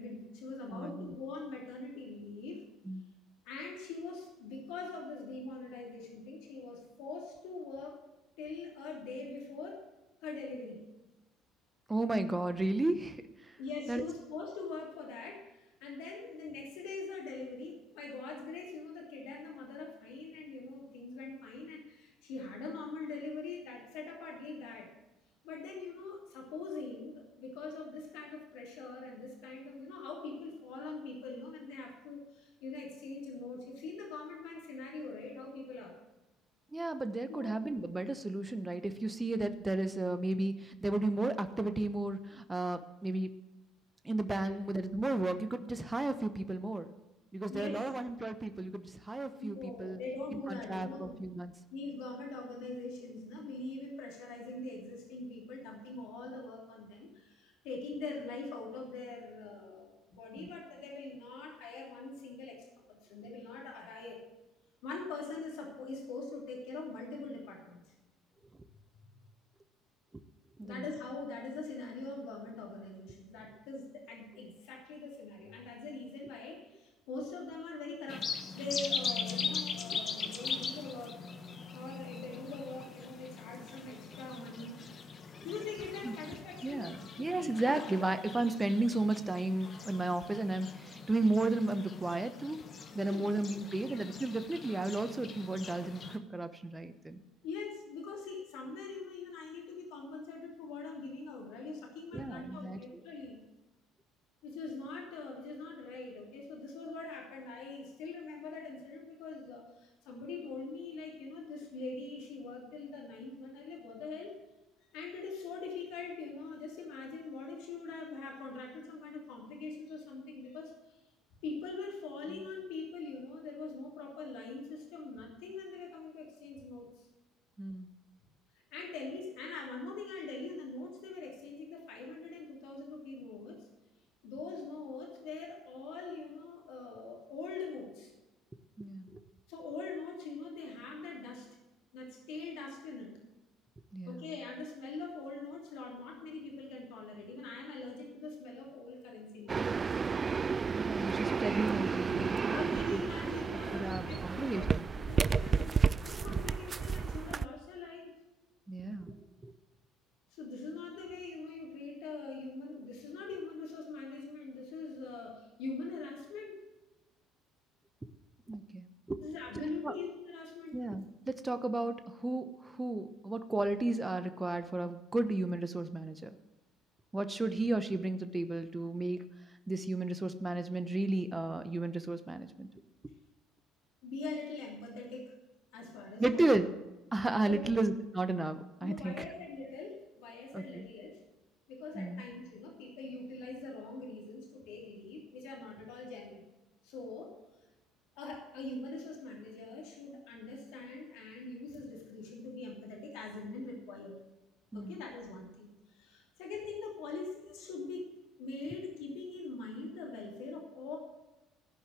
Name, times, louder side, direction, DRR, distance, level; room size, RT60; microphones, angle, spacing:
voice 1, 0.0-2.6 3.4-8.0 8.4-9.8 10.2-10.8 13.6-24.9 25.4-35.9 37.3-37.5 44.4-44.5 47.5-47.7 49.3-51.2 51.7-64.2 64.8-67.8 70.6-78.2 78.5-81.2 81.7-84.8 85.4-86.9 87.2-87.5 93.0-93.2 97.4-103.4 104.4-114.3 114.9-120.7 121.4-127.1 128.7-133.6 134.2-138.1 139.5-141.5 141.9-143.1 144.1-149.7 152.5-154.7 154.9-158.1 160.3-166.6 169.2-170.8 184.0-185.3 185.7-186.4 187.5-187.7 188.8-191.2 191.7-196.4 196.8-197.3 198.2-204.1 204.7-208.1 208.4-211.0, left 3 dB, 80° left, 0 dB, 2.9 m, -43 dB
voice 2, 0.7-1.1 2.9-3.0 11.9-13.2 13.9-14.0 36.7-43.3 44.0-46.9 47.3-50.0 50.5-51.5 70.6-70.8 86.0-86.1 86.6-92.6 92.9-97.2 102.1-102.8 127.6-127.9 138.8-139.2 143.9-144.3 150.7-152.3 152.9-153.0 153.7-154.9 158.7-159.1 159.4-159.5 168.5-169.2 169.5-169.9 170.7-171.9 172.2-176.3 177.1-179.2 179.7-182.7 186.2-186.7 187.1-189.3 190.5-190.9 192.0-192.2 204.7-204.9, right 2 dB, 15° right, 9 dB, 1.1 m, -34 dB
sound 1, 78.1-96.2, left 6 dB, 45° left, 1.2 m, -41 dB
sound 2, 149.5-157.5, right 5 dB, 35° right, 0.3 m, -32 dB
15.0 x 5.5 x 7.7 m, 1.0 s
supercardioid pair, 90°, 0 cm